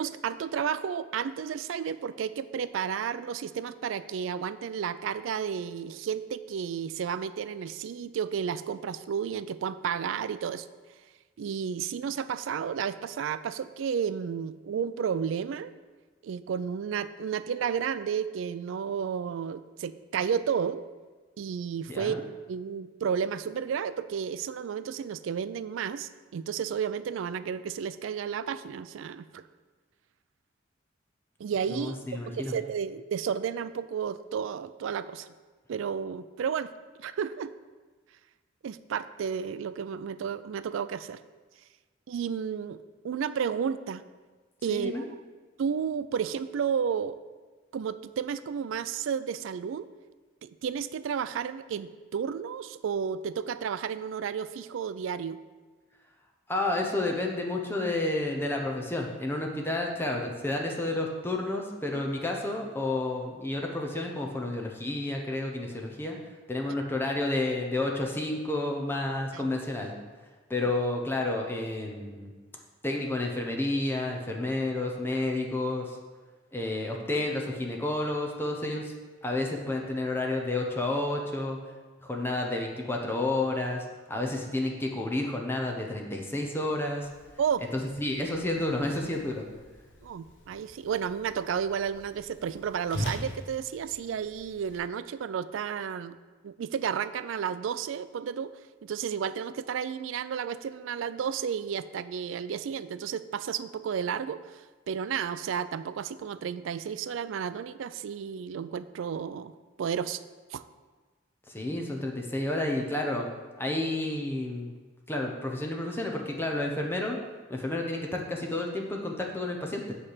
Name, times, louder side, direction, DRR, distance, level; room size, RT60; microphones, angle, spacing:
voice 1, 0.0-10.7 11.4-15.7 16.2-20.8 21.4-22.2 22.5-29.4 31.4-31.9 32.3-35.3 35.7-36.7 37.0-37.5 38.6-41.2 42.1-44.0 44.6-45.1 45.6-47.2 47.7-49.9 50.4-55.4 61.9-62.1 69.3-69.5 87.4-87.6 90.0-96.2 96.4-98.5 98.8-109.5 109.8-110.2 110.5-110.6, right 7 dB, 80° right, 14 dB, 0.3 m, -32 dB
voice 2, 21.9-22.2 31.7-32.6 44.7-45.1 56.5-66.2 66.5-69.9 70.5-72.3 72.8-76.0 76.5-78.9 79.2-81.6 82.0-87.1 87.7-89.5 111.5-113.3 113.6-114.7 115.1-117.2 117.5-119.9, left 2 dB, 10° left, 1 dB, 0.7 m, -30 dB
Whoosh swoosh swish, 87.0-94.8, left 1 dB, 70° left, 1.3 m, -43 dB
8.5 x 3.3 x 6.5 m, 1.3 s
head